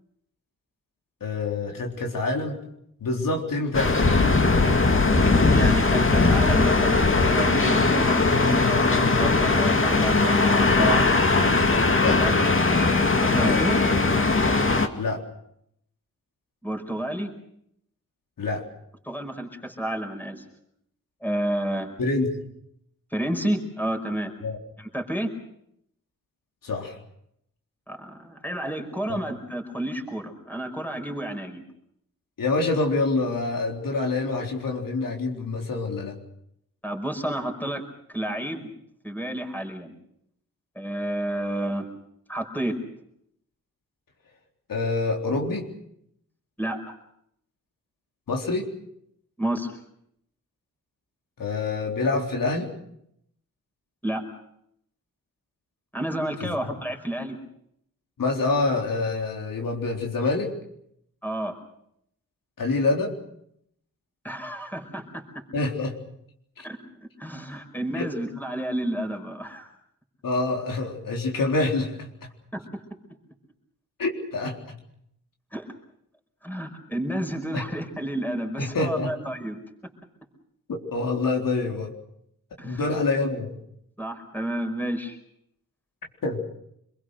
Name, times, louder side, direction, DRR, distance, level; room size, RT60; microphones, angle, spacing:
voice 1, 1.2-2.6 3.0-4.0 10.8-11.0 12.0-12.2 13.4-13.6 15.0-15.2 18.4-18.7 22.0-22.3 24.4-24.6 26.6-27.0 29.1-29.2 32.4-36.1 44.7-45.7 48.3-48.7 51.4-52.7 56.4-56.7 58.2-60.5 62.6-63.1 65.5-66.0 66.6-66.7 67.9-68.1 70.2-72.3 74.0-74.8 77.5-77.6 78.6-79.1 80.7-81.9 82.6-83.5 86.2-86.4, left 3 dB, 75° left, 1 dB, 4.0 m, -26 dB
sound 1, 3.7-14.9, left 3 dB, 40° left, 2.4 m, -20 dB
voice 2, 5.5-11.1 12.0-12.3 13.2-13.8 16.6-17.3 19.1-20.4 21.2-21.9 23.1-24.3 24.8-25.3 27.9-31.6 36.8-38.7 39.0-39.9 40.8-41.9 42.3-42.8 46.6-47.0 49.4-49.8 54.0-54.3 55.9-57.4 61.2-61.6 64.2-65.3 66.6-66.8 67.2-69.7 72.5-72.8 75.5-75.7 76.4-79.6 82.6-82.8 84.0-85.2, right 1 dB, 5° left, 5 dB, 5.4 m, -30 dB
26.5 x 22.5 x 6.5 m, 0.74 s
cardioid pair, 85°, 33 cm